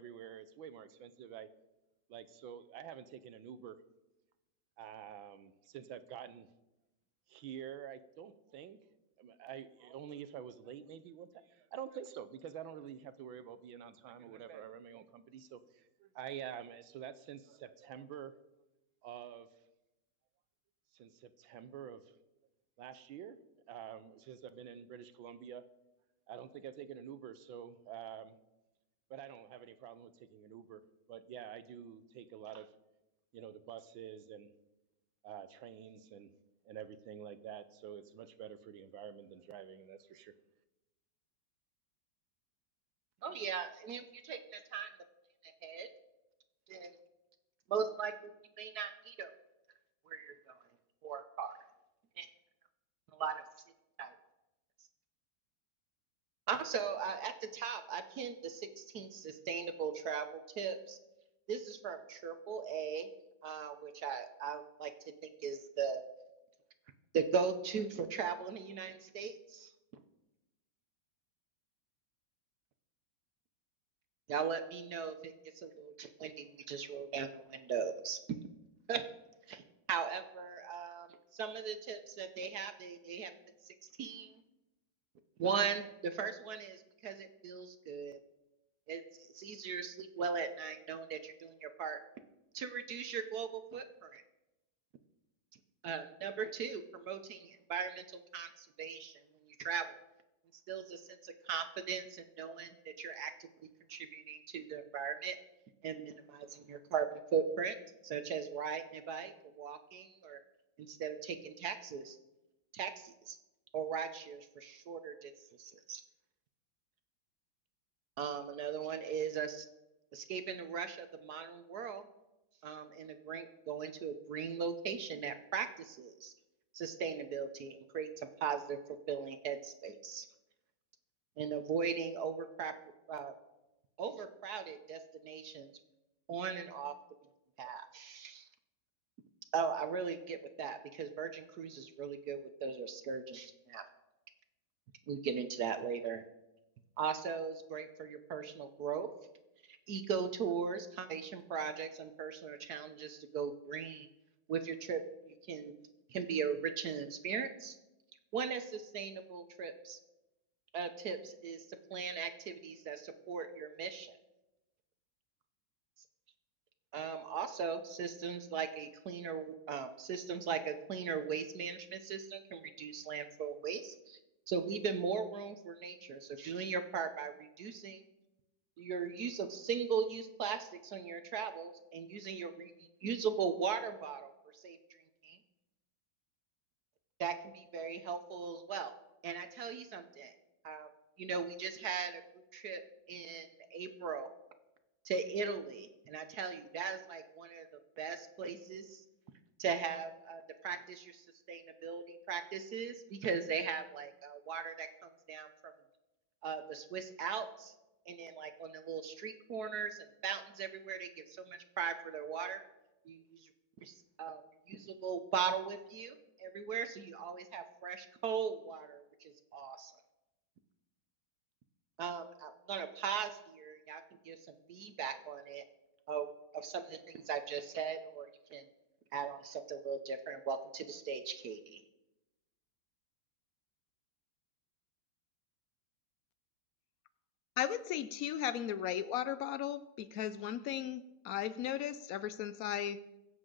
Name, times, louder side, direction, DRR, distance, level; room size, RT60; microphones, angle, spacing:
voice 1, 0.0-1.5 2.1-3.8 4.8-6.5 7.3-8.8 9.2-18.3 19.0-19.5 20.9-22.0 22.8-23.4 23.7-25.6 26.3-28.4 29.1-30.8 31.1-32.7 33.3-34.5 35.2-36.3 36.6-40.3, right 9 dB, 90° right, 13 dB, 1.5 m, -48 dB
voice 2, 43.2-44.9 45.4-45.9 46.7-46.9 47.7-48.1 48.6-49.3 50.1-50.5 51.0-51.6 52.2-52.3 53.1-53.4 54.0-54.1 56.5-61.0 61.5-63.1 63.4-64.9 65.2-66.0 67.1-69.7 74.3-78.2 78.9-79.0 79.5-79.6 79.9-83.3 84.0-84.3 85.4-88.2 88.9-92.0 92.5-94.2 95.8-99.2 99.6-100.0 100.7-103.5 103.9-105.4 105.8-107.8 108.0-110.4 110.8-112.2 112.7-113.4 113.7-115.3 115.6-116.0 118.2-119.6 120.1-122.1 122.6-126.3 126.7-128.8 129.1-130.3 131.4-132.7 133.1-133.3 134.0-135.7 136.3-136.9 137.6-138.5 139.5-143.8 145.1-146.2 147.0-149.1 149.7-154.1 154.5-155.7 156.1-157.8 158.3-160.0 160.7-164.2 166.9-174.2 174.5-178.0 178.8-184.8 185.2-185.4 187.2-188.9 189.2-190.3 190.6-190.9 191.2-192.2 192.5-192.8 193.1-194.3 195.0-197.7 198.0-199.0 199.6-205.7 206.4-207.7 208.1-212.6 213.1-213.5 213.8-214.4 214.7-219.9 222.0-224.4 224.7-225.6 226.1-226.3 226.5-228.6 229.1-231.8, right 6 dB, 60° right, 9 dB, 1.2 m, -39 dB
voice 3, 237.6-243.0, left 11 dB, 90° left, 14 dB, 0.7 m, -36 dB
23.5 x 8.0 x 3.8 m, 0.96 s
omnidirectional pair, 2.1 m